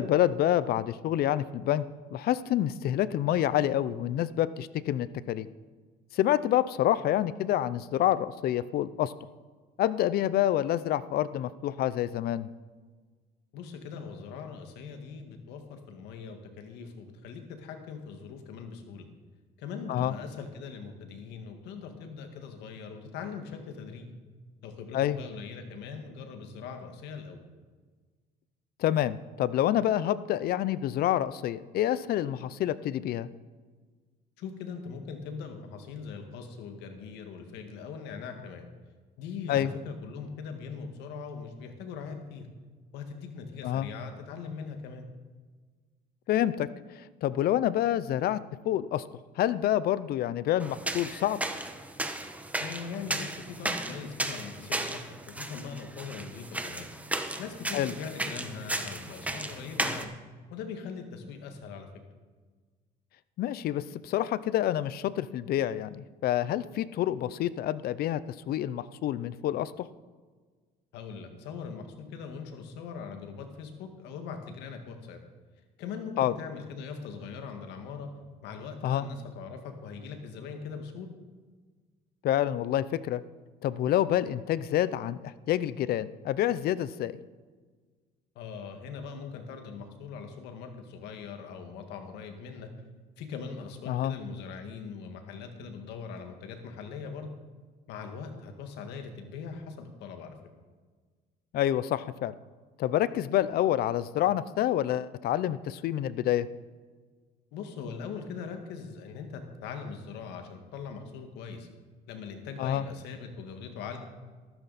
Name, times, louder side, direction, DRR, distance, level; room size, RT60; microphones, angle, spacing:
voice 1, 0.0-5.5 6.1-9.1 9.8-12.5 19.9-20.1 24.9-25.2 28.8-33.3 39.5-39.7 43.6-43.9 46.3-46.7 47.2-48.4 48.6-49.0 49.4-51.4 57.7-57.9 63.4-68.2 68.5-69.9 76.2-76.3 78.8-79.1 82.2-83.2 83.6-87.2 93.9-94.1 101.5-102.3 102.8-106.5 112.6-112.8, left 12 dB, 65° left, 17 dB, 0.6 m, -27 dB
voice 2, 13.5-19.1 19.6-24.1 24.6-27.4 34.4-38.7 39.2-42.5 42.9-45.1 52.6-56.9 57.4-60.1 60.5-61.9 70.9-75.2 75.8-78.1 78.4-81.1 88.4-92.7 93.2-97.3 97.9-100.4 107.5-111.7 112.1-114.0, left 5 dB, 90° left, 5 dB, 1.9 m, -41 dB
sound 1, 50.6-60.0, right 1 dB, 10° right, 1.2 m, -35 dB
14.0 x 13.0 x 4.2 m, 1.4 s
cardioid pair, 110°, 17 cm